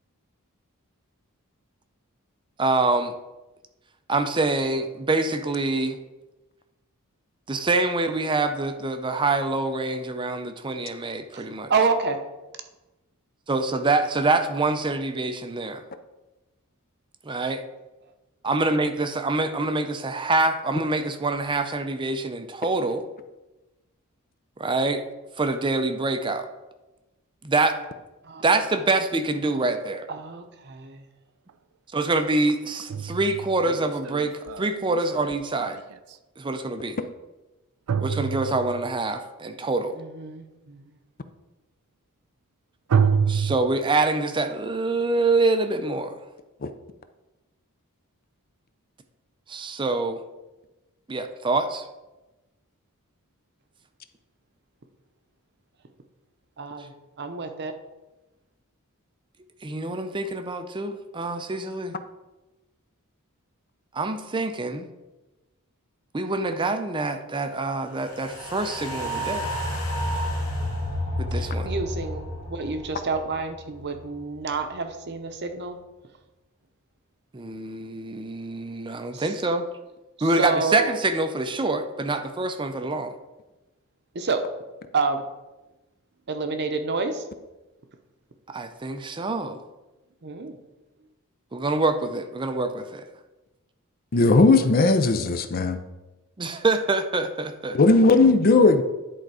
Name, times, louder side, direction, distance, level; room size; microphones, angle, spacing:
voice 1, 2.6-3.1 4.1-6.0 7.5-11.7 13.5-15.8 17.2-17.6 18.4-23.0 24.6-25.0 25.4-26.5 27.4-27.8 28.4-30.1 31.9-35.8 36.4-37.0 38.0-39.9 43.3-46.1 49.5-50.2 51.1-51.8 59.6-62.0 63.9-64.9 66.1-69.5 71.2-71.7 77.3-79.6 80.2-83.1 88.5-89.6 91.5-93.0 96.4-97.8, right 3 dB, 20° right, 0.5 m, -25 dB
voice 2, 11.3-12.2 28.2-28.4 30.1-31.0 39.9-40.8 56.6-56.9 57.2-57.8 71.3-75.8 79.1-79.3 80.2-81.0 84.1-84.5 84.9-85.2 86.3-87.2 90.2-90.6, right 4 dB, 50° right, 0.8 m, -28 dB
sound 1, 31.5-31.6 32.5-36.1 37.9-39.0 42.9-43.6, right 6 dB, 75° right, 0.4 m, -26 dB
sound 2, 68.0-74.4 74.7-74.8, equal, 75° left, 2.0 m, -30 dB
voice 3, 94.1-95.8 97.7-98.8, left 3 dB, 40° left, 0.5 m, -17 dB
10.5 x 3.9 x 4.8 m
head